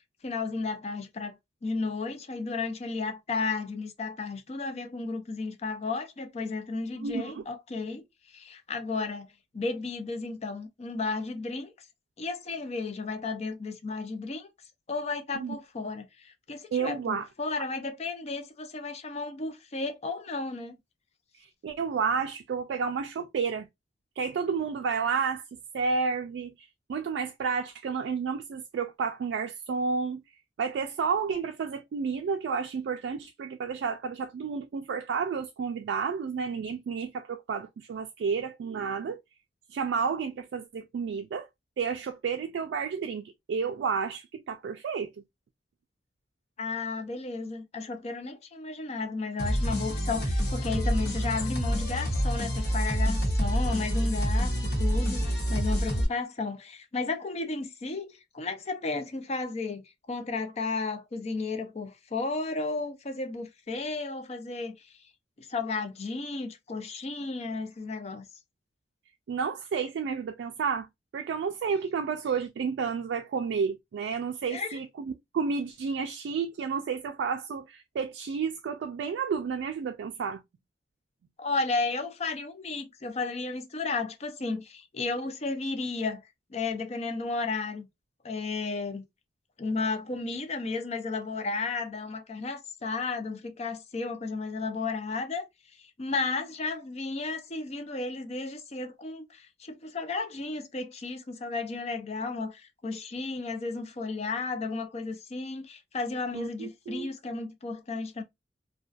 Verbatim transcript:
Finalzinho da tarde para de noite, aí durante ali a tarde, início da tarde, tudo a ver com um grupozinho de pagode, depois entra um D J, uhum. ok. Agora, bebidas, então, um bar de drinks, e a cerveja vai estar dentro desse bar de drinks ou vai estar por fora? Porque se tiver Eu por acho. fora, vai depender se você vai chamar um buffet ou não, né? Eu acho que eu vou pegar uma chopeira, que aí todo mundo vai lá, se serve, muito mais prática, a gente não precisa se preocupar com garçom, vai ter só alguém para fazer comida, que eu acho importante, porque para deixar, para deixar todo mundo confortável, os convidados, né? Ninguém, ninguém ficar preocupado com churrasqueira, com nada. Chamar alguém para fazer comida, ter a chopeira e ter o bar de drink. Eu acho que tá perfeito. Ah, beleza. A chopeira eu nem tinha imaginado, mas eu acho uma boa opção, porque aí também você já abre mão de garçom, né? Tem que pagar garçom, mais um gasto, tudo, mais uma preocupação. Mas a comida em si, como é que você pensa em fazer? Contratar cozinheira por fora, ou fazer buffet, ou fazer salgadinho, tipo coxinha, esses negócios? Não sei, você me ajuda a pensar? Porque eu não sei o que que uma pessoa de trinta anos vai comer, né? Eu não sei se com- comidinha chique, eu não sei se eu faço petisco, eu tô bem na dúvida, me ajuda a pensar. Olha, eu faria um mix, eu faria misturar. Tipo assim, eu serviria, é, dependendo do horário, é, uma comida mesmo mais elaborada, uma carne assada, um fricassê, uma coisa mais elaborada, mas já vinha servindo eles desde cedo com tipo salgadinhos, petiscos, um salgadinho legal, uma coxinha, às vezes um folhado, alguma coisa assim. Fazia uma mesa de frios, que é muito importante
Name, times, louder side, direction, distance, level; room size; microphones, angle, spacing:
voice 1, 0.2-8.0 8.3-9.3 9.5-11.7 12.2-14.5 14.9-20.8 46.6-64.9 65.4-68.3 74.5-74.8 81.4-86.2 86.5-87.9 88.2-89.0 89.6-95.4 95.8-108.2, left 3 dB, 40° left, 0.4 m, -33 dB
voice 2, 7.0-7.4 15.3-15.6 16.7-17.3 21.3-23.7 24.2-25.4 25.7-30.2 30.6-39.2 39.7-41.5 41.8-45.1 69.3-70.9 71.1-80.4 106.3-107.1, right 5 dB, 80° right, 0.3 m, -31 dB
sound 1, 49.4-56.0, equal, 65° left, 1.0 m, -27 dB
2.4 x 2.2 x 2.4 m
head